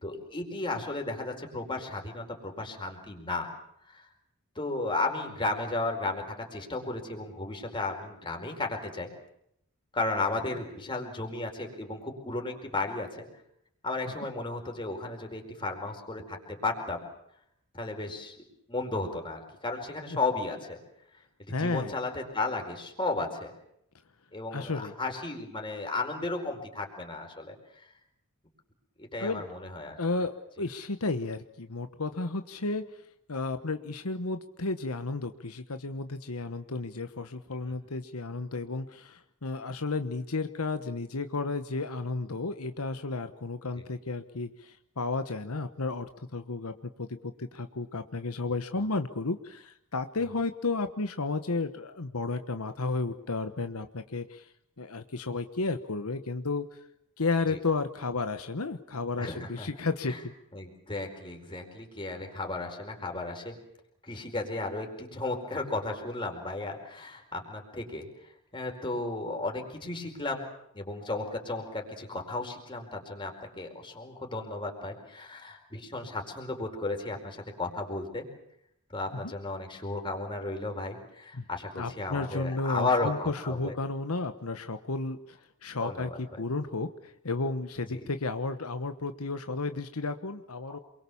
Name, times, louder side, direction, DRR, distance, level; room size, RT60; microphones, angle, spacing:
voice 1, 0.0-3.5 3.9-4.1 4.5-9.1 9.9-13.3 13.8-17.0 17.7-18.3 18.7-20.8 21.6-23.5 24.3-27.9 29.0-30.0 43.8-43.9 48.8-48.9 57.5-57.6 59.2-59.7 60.1-60.2 60.5-63.5 64.1-68.1 68.5-70.5 70.7-78.3 78.9-83.8 85.8-86.1 87.9-88.1 90.7-90.8, left 2 dB, 20° left, 2 dB, 4.8 m, -34 dB
voice 2, 21.5-21.9 24.5-24.9 29.2-29.4 30.0-32.8 33.3-46.7 47.0-54.5 54.8-56.7 57.2-60.3 79.2-79.3 81.3-81.4 81.7-90.8, left 3 dB, 80° left, 9 dB, 1.2 m, -33 dB
28.0 x 23.0 x 7.1 m, 0.76 s
head